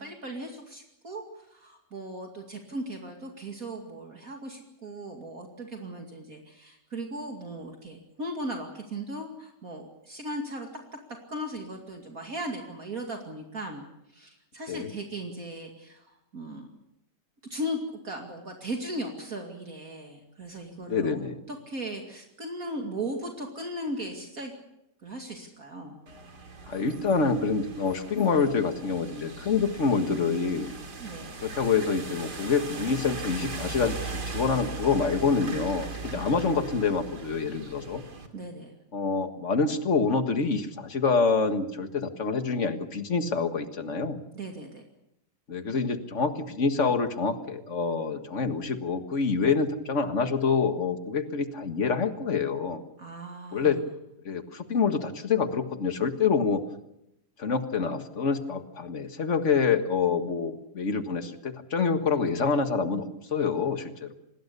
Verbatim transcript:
빨리빨리 해 주고 싶고 뭐 또 제품 개발도 계속 뭘 하고 싶고 뭐 어떻게 보면 이제 이제 그리고 뭐 이렇게 홍보나 마케팅도 뭐 시간차로 딱딱딱 끊어서 이것도 이제 막 해야 되고 막 이러다 보니까 사실 네. 되게 인제 음 중 그러니까 뭔가 대중이 없어요, 일에. 그래서 이거를 네네네. 어떻게 끊는 뭐부터 끊는 게 시작을 할 수 있을까요? 아 일단은 그런 어 쇼핑몰들 같은 경우는 이제 큰 쇼핑몰들의 네. 그렇다고 해서 이제 뭐 고객 문의센터 이십사 시간 지원하는 그거 말고는요. 특히 아마존 같은 데만 보세요, 예를 들어서. 네네. 어 많은 스토어 오너들이 이십사 시간 절대 답장을 해 주는 게 아니고 비즈니스 아워가 있잖아요. 네네네. 네 그래서 인제 정확히 비즈니스 아워를 정확하게 어 정해 놓으시고 그 이외에는 답장을 안 하셔도 어 고객들이 다 이해를 할 거예요. 원래 아. 예 쇼핑몰도 다 추세가 그렇거든요. 절대로 뭐 저녁 때나 또는 밤 밤에 새벽에 어 뭐 메일을 보냈을 때 답장이 올 거라고 예상하는 사람은 없어요, 실제로.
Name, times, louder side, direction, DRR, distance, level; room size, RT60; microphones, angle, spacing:
voice 1, 0.0-10.7 11.3-16.7 17.5-21.2 21.5-24.5 25.0-26.0 31.0-31.3 36.1-36.4 38.3-38.8 44.3-44.8 53.0-53.8, right 1 dB, 55° right, 2 dB, 2.8 m, -37 dB
voice 2, 20.9-21.4 26.7-30.7 31.4-38.0 38.9-44.2 45.5-52.8 53.5-53.8 54.2-56.6 57.4-64.1, left 5 dB, 45° left, 8 dB, 1.9 m, -26 dB
sound 1, 26.1-38.3, right 3 dB, 70° right, 3.1 m, -39 dB
25.5 x 21.0 x 6.8 m, 0.83 s
omnidirectional pair, 1.8 m